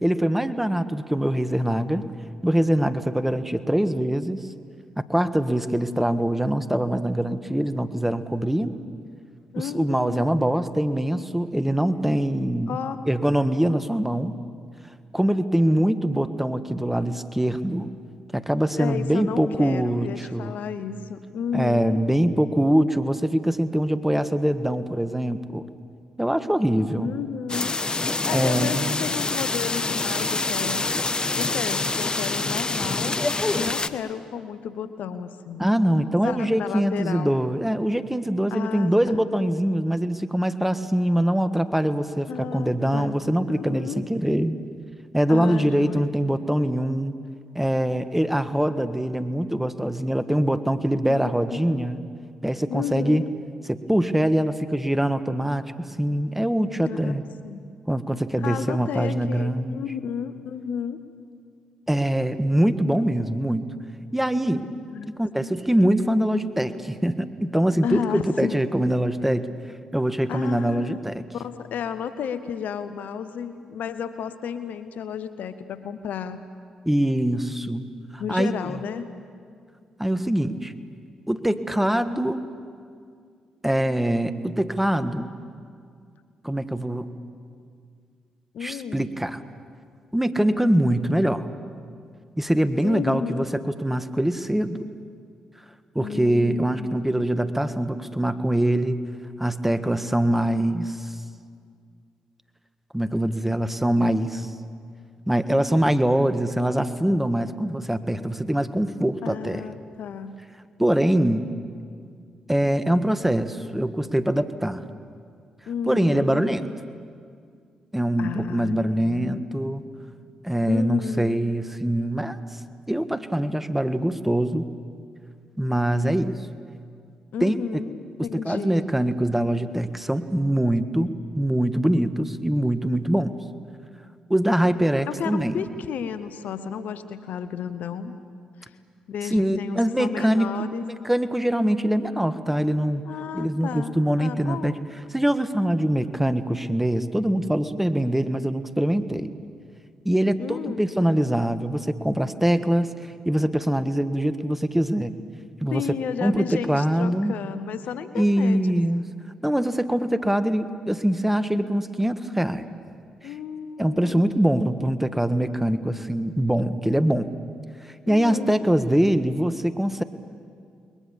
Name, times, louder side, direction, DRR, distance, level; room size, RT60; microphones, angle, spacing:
voice 1, 0.0-2.0 2.4-4.4 5.0-8.7 9.5-12.8 13.1-14.3 15.1-17.9 18.3-20.5 21.5-25.6 26.2-27.1 28.3-29.0 35.6-44.6 45.1-47.1 47.5-52.0 52.4-53.2 53.7-57.2 57.9-59.8 61.9-63.6 64.1-64.7 65.1-69.5 69.9-71.2 76.8-77.9 78.1-78.5 80.0-80.7 81.3-82.5 83.6-85.3 86.4-87.1 88.6-89.4 90.1-91.5 92.4-94.8 95.9-99.0 99.4-101.1 102.9-104.5 105.3-109.6 110.8-111.5 112.5-114.8 115.9-116.6 117.9-119.8 120.4-122.6 122.9-124.7 125.6-126.3 127.4-127.5 128.2-133.3 134.3-135.6 139.3-140.5 140.8-143.0 143.3-144.7 145.1-149.3 150.0-152.9 153.2-155.1 155.6-155.8 156.2-157.3 158.1-159.2 159.4-162.7 163.8-167.3 168.1-170.0, right 1 dB, 5° right, 11 dB, 1.6 m, -23 dB
voice 2, 9.5-10.3 12.7-13.0 18.8-22.0 27.0-27.8 28.1-30.9 31.3-33.2 33.5-35.7 36.2-37.3 38.5-39.2 42.3-43.2 43.5-44.0 45.3-46.1 51.1-51.9 52.7-53.3 56.8-57.1 57.4-57.7 58.4-61.0 64.9-65.1 67.8-68.6 70.3-71.0 71.3-76.4 78.2-79.1 88.5-89.1 92.8-93.5 96.0-97.2 109.2-110.4 115.7-116.5 118.2-119.4 120.7-121.4 127.3-128.8 135.1-138.2 138.6-138.7 139.1-140.9 142.0-142.2 143.1-144.8 150.4-150.8 155.7-158.6 163.2-164.4 168.1-168.6, left 7 dB, 70° left, 13 dB, 1.2 m, -32 dB
sound 1, 27.5-33.9, left 3 dB, 30° left, 1.2 m, -26 dB
29.5 x 21.5 x 7.3 m, 2.2 s
hypercardioid pair, 40°, 3 cm